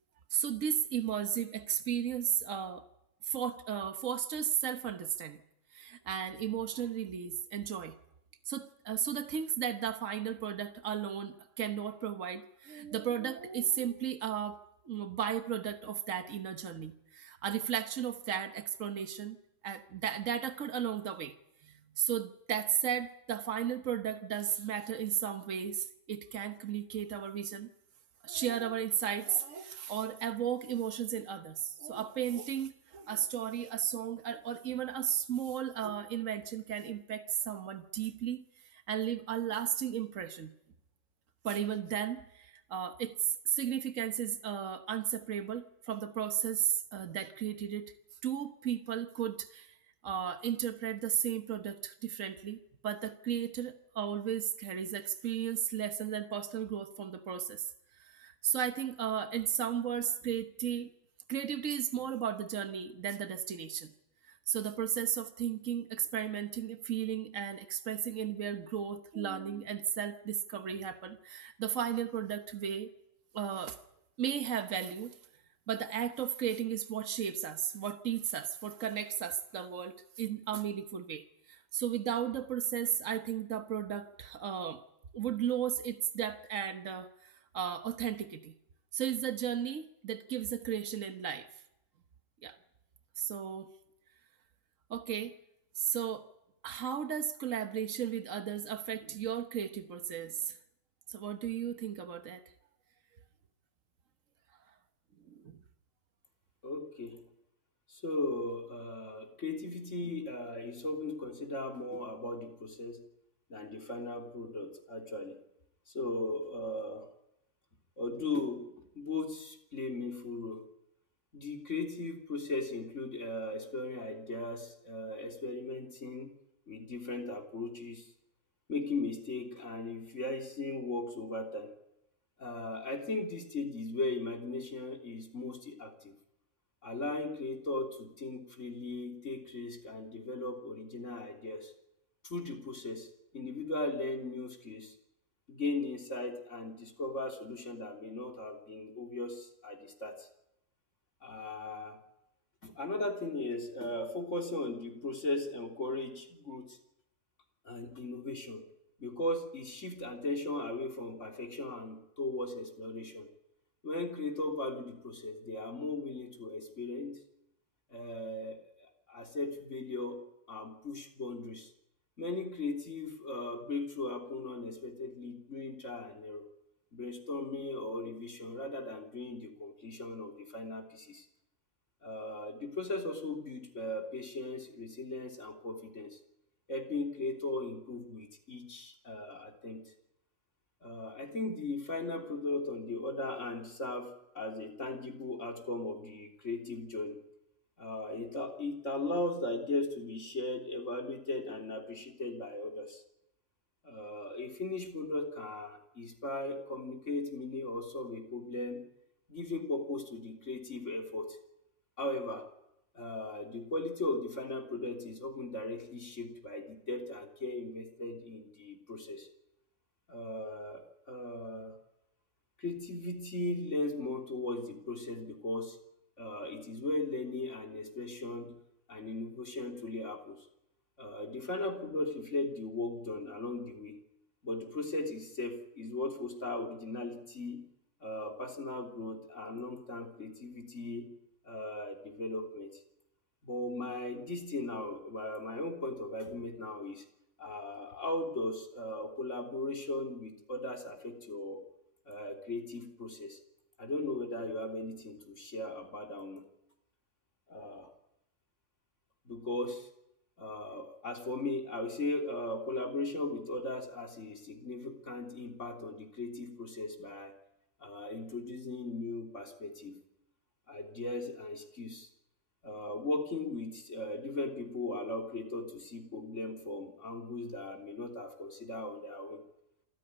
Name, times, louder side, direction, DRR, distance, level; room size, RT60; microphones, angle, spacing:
voice 1, 0.3-2.8 3.2-5.4 5.7-7.9 8.5-14.6 14.8-19.4 19.6-21.3 21.6-27.7 28.2-40.5 41.4-47.9 48.2-49.8 50.0-60.9 61.3-63.9 64.3-72.9 73.3-73.8 74.2-75.2 75.7-84.8 85.1-88.5 88.9-91.5 92.4-92.6 93.2-93.7 94.9-95.3 95.7-96.3 96.6-100.6 101.1-102.4 104.7-104.8 105.3-105.6, right 9 dB, 75° right, 8 dB, 1.5 m, -35 dB
voice 2, 106.6-107.2 107.9-113.0 113.5-115.4 115.9-117.1 118.0-120.6 121.3-126.3 126.7-128.1 128.7-131.7 132.4-136.1 136.8-141.7 142.2-144.9 145.5-150.3 151.2-152.0 152.6-156.8 157.6-158.6 159.0-163.3 163.8-167.2 167.9-171.7 172.2-176.4 176.9-181.3 182.0-186.2 186.7-189.8 190.8-197.2 197.8-203.0 203.8-208.8 209.3-211.4 212.0-212.5 212.9-219.3 220.1-221.8 222.6-225.8 226.2-228.6 228.9-230.4 231.0-234.0 234.4-237.6 238.0-241.1 241.4-242.8 243.4-247.0 247.4-251.6 252.1-253.4 253.8-256.4 257.5-257.9 259.3-259.9 260.4-267.3 267.8-270.0 270.7-272.1 272.6-279.4, left 2 dB, 65° left, 2 dB, 3.9 m, -38 dB
27.5 x 15.0 x 9.8 m, 0.84 s
omnidirectional pair, 1.4 m